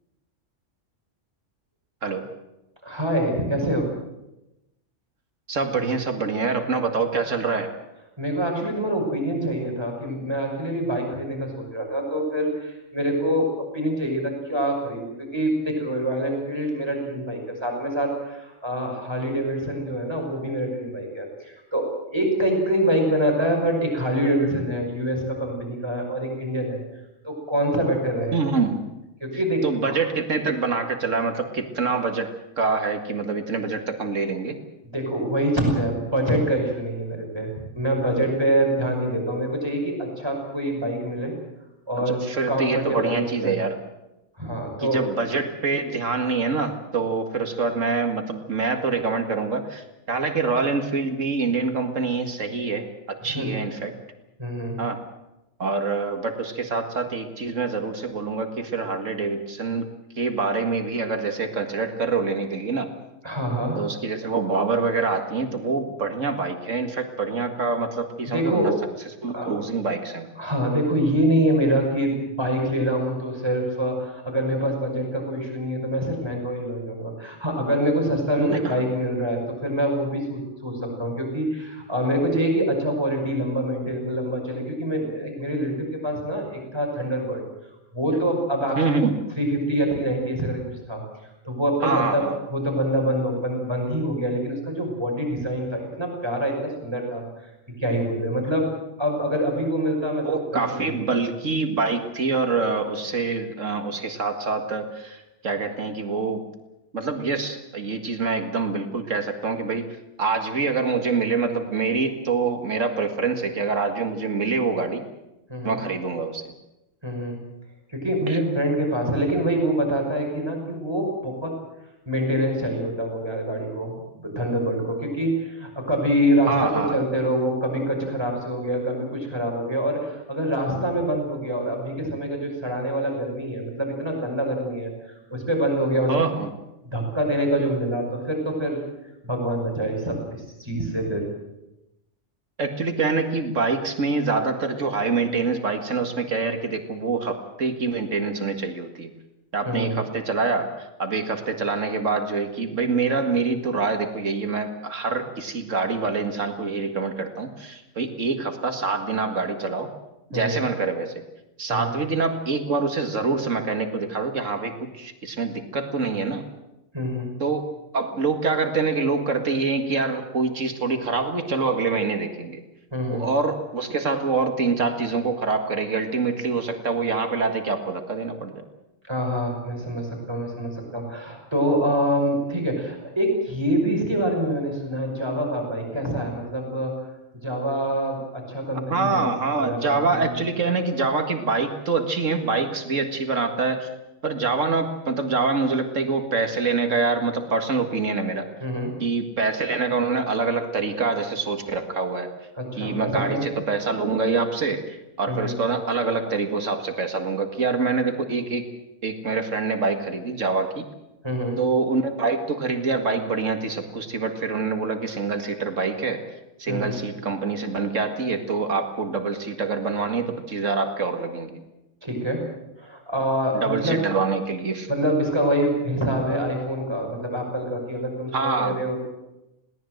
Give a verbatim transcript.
Hello. हाय, कैसे हो? सब बढ़िया सब बढ़िया यार, अपना बताओ क्या चल रहा है। मेरे को एक्चुअली तुम्हारा ओपिनियन चाहिए था कि मैं एक्चुअली अभी बाइक खरीदने का सोच रहा था, तो फिर मेरे को ओपिनियन चाहिए था क्या खरीदूं, क्योंकि देख, रॉयल एनफील्ड मेरा ड्रीम बाइक है, साथ में साथ हार्ली डेविडसन जो है ना, वो भी मेरा ड्रीम बाइक है। तो एक कई कई बाइक बनाता है, बट एक हार्ली डेविडसन है, यूएस का कंपनी का है, और एक इंडियन है। तो कौन सा बेटर हम्म रहेगा? हम्म। क्योंकि तो देख, बजट कितने तक बना के चला है, मतलब कितना बजट का है कि मतलब इतने बजट तक हम ले लेंगे। देखो वही चीज है, बजट का इशू नहीं है मेरे पे। मैं बजट पे ध्यान नहीं देता हूँ, मेरे को चाहिए कि अच्छा कोई बाइक मिले अच्छा, और फिर तो ये तो कंफर्टेबल बढ़िया यूज चीज़ है रहे। यार हाँ कि तो जब बजट पे ध्यान नहीं है ना, तो फिर उसके बाद मैं मतलब मैं तो रिकमेंड करूंगा। हालांकि रॉयल एनफील्ड भी इंडियन कंपनी है, सही है, अच्छी हम्म है इनफैक्ट। हम्म हम्म हाँ। और बट उसके साथ साथ एक चीज मैं जरूर से बोलूंगा कि फिर हार्ले डेविडसन के बारे में भी अगर जैसे कंसिडर कर रहे हो लेने के लिए ना, हाँ हाँ। तो उसकी जैसे वो बॉबर वगैरह आती हैं, तो वो बढ़िया बाइक है इनफैक्ट, बढ़िया का मतलब कि समझो देखो ना, सक्सेसफुल अ, क्रूजिंग बाइक्स हैं। हाँ देखो, ये नहीं है मेरा कि बाइक ले रहा हूँ तो सिर्फ अ, अगर मेरे पास बजट का कोई इशू नहीं है तो मैं सिर्फ महंगा वाली ले लूंगा। हाँ, अगर मेरे को सस्ता में कोई बाइक मिल रहा है तो फिर मैं वो भी सोच सोच सकता हूँ, क्योंकि अ, मेरे को चाहिए कि अच्छा क्वालिटी, लंबा मेंटेन, लंबा चले, क्योंकि मैं एक मेरे रिलेटिव के पास ना एक था थंडरबर्ड। वो तो अब अब हम्म एक्चुअली हम्म। थ्री फिफ्टी या थ्री नाइनटी ऐसे करके कुछ था। तो वो अब तो हाँ हाँ मतलब हाँ। वो तो बंदा बंद हो- बंद बंद ही हो गया, लेकिन उसका जो बॉडी डिजाइन था इतना प्यारा, इतना सुंदर था कि क्या ही बोले। मतलब अब अगर अभी वो मिलता मैं वो तो वही ले काफी लेता। बल्की बाइक थी, और अ, उससे अ, उसके साथ साथ क्या कहते हैं कि वो मतलब यस, ये चीज मैं एकदम बिल्कुल कह सकता हूँ कि भाई आज भी अगर मुझे मिले, मतलब मेरी तो मेरा प्रेफरेंस है कि अगर आज भी मुझे मिले वो गाड़ी, तो मैं हम्म खरीदूंगा उसे। हम्म हम्म। क्योंकि मेरे फ्रेंड के पास है, लेकिन वही वो बताता है कि ना कि वो बहुत मेंटेनेंस चाहिए होता है वो गा- गाड़ी को, थंडरबर्ड को, क्योंकि कभी रास्ते हाँ में हाँ। चलते रहो, वो कभी कुछ खराब से हो गया, कभी कुछ खराब हो गया, और अगर रास्ता में बंद हो गया, और अभी के समय का जो सड़ाने वाला गर्मी है, मतलब इतना गंदा गर्मी है, उस पे बंद हो गया और हाँ हाँ। धक्का देने का जो मिला, तो फिर तो फिर भगवान बचाए इस सब इस चीज से फिर। एक्चुअली क्या है ना कि बाइक्स में ज्यादातर जो हाई मेंटेनेंस बाइक्स है ना, उसमें क्या है यार कि देखो वो हफ्ते की मेंटेनेंस होनी चाहिए होती है कि आपने एक हम्म हफ्ते चलाया। अब एक हफ्ते चलाने के बाद जो है कि भाई मेरा मेरी तो राय देखो यही है, मैं हर किसी गाड़ी वाले इंसान को यही रिकमेंड करता हूँ, भाई एक हफ्ता सात दिन आप गाड़ी चलाओ, जैसे हम्म मन करे वैसे। हम्म सातवें दिन आप एक बार उसे जरूर से मैकेनिक को दिखा दो कि हाँ भाई कुछ इसमें दिक्कत तो नहीं है ना। हम्म हम्म तो अब लोग क्या करते हैं ना कि लोग करते ये हैं कि यार कोई चीज थोड़ी खराब होगी, चलो अगले महीने देखेंगे। वो हम्म और उसके साथ वो और तीन चार चीजों को खराब करेगी, अल्टीमेटली हो सकता है वो यहाँ पे ला दे कि आपको धक्का देना पड़ जाए। हाँ हाँ, मैं समझ सकता हूँ, मैं समझ सकता हूँ। तो अम, ठीक है। एक ये भी इसके बारे में मैंने सुना है, जावा का बाइक कैसा है, मतलब जावा अच्छा कंपनी है, हाँ हाँ, खराब जावा कंपनी है? एक्चुअली क्या है ना कि जावा की बाइक तो अच्छी है, बाइक्स भी अच्छी बनाता है। पर जावा ना, मतलब जावा मुझे लगता है कि वो पैसे लेने का, यार मतलब पर्सनल ओपिनियन है मेरा, हम्म। कि पैसे लेने का उन्होंने अलग अलग तरीका जैसे सोच के रखा हुआ है अच्छा, कि मैं मतलब गाड़ी से तो पैसा लूंगा ही आपसे, और फिर उसके हम्म बाद अलग अलग तरीकों से आपसे पैसा लूंगा। कि यार मैंने देखो एक एक एक मेरे फ्रेंड ने बाइक खरीदी जावा की, हम्म तो उन्होंने बाइक तो खरीदी यार, बाइक बढ़िया थी, सब कुछ थी, बट फिर उन्होंने बोला कि सिंगल सीटर बाइक है, सिंगल हम्म। सीट कंपनी से बन के आती है, तो आपको डबल सीट अगर बनवानी है तो पच्चीस हजार आपके और लगेंगे ठीक है। आ, डबल सीट मतलब डलवाने के लिए। मतलब इसका वही हिसाब है आईफोन का, मतलब एप्पल का, कि अगर तुम फोन ले हाँ रहे हो।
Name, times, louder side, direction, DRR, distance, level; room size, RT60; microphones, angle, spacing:
voice 1, 2.8-3.9 8.2-13.5 13.7-26.8 27.2-28.5 29.2-30.0 34.9-41.3 41.9-42.2 42.5-43.6 44.4-45.0 53.3-53.6 54.4-54.8 63.2-63.8 68.3-68.8 69.3-69.5 70.4-87.4 87.9-88.8 89.4-90.6 90.9-91.0 91.4-92.2 92.5-97.2 97.8-98.7 99.0-101.2 115.5-115.8 117.0-117.4 117.9-121.5 122.1-134.9 135.3-136.1 136.8-138.8 139.2-140.2 140.6-141.2 149.6-150.0 160.3-160.6 161.7-161.9 166.9-167.3 172.9-173.3 179.1-186.9 187.4-189.3 189.6-190.4 198.6-198.9 202.6-203.5 205.3-205.5 211.2-211.6 216.7-217.0 222.0-222.4 222.8-224.0 224.9-229.0, right 1 dB, 20° right, 1 dB, 5.8 m, -25 dB
voice 2, 5.5-7.7 28.3-28.8 29.6-32.3 32.6-34.6 42.0-43.8 44.8-53.9 54.8-55.0 55.6-59.9 60.2-62.9 63.8-68.7 69.2-70.3 78.4-78.8 88.8-89.2 91.8-92.4 100.2-106.4 106.9-115.0 115.6-116.5 118.3-118.4 126.5-127.0 136.1-136.5 142.6-149.1 149.5-159.9 160.3-161.2 161.6-166.4 167.4-172.6 173.1-178.6 188.9-193.9 194.2-198.5 199.0-202.3 202.8-208.7 209.0-210.9 211.6-216.2 216.6-221.6 223.5-224.9 228.3-228.8, right 4 dB, 90° right, 6 dB, 2.3 m, -25 dB
21.5 x 18.0 x 7.9 m, 0.93 s
omnidirectional pair, 1.3 m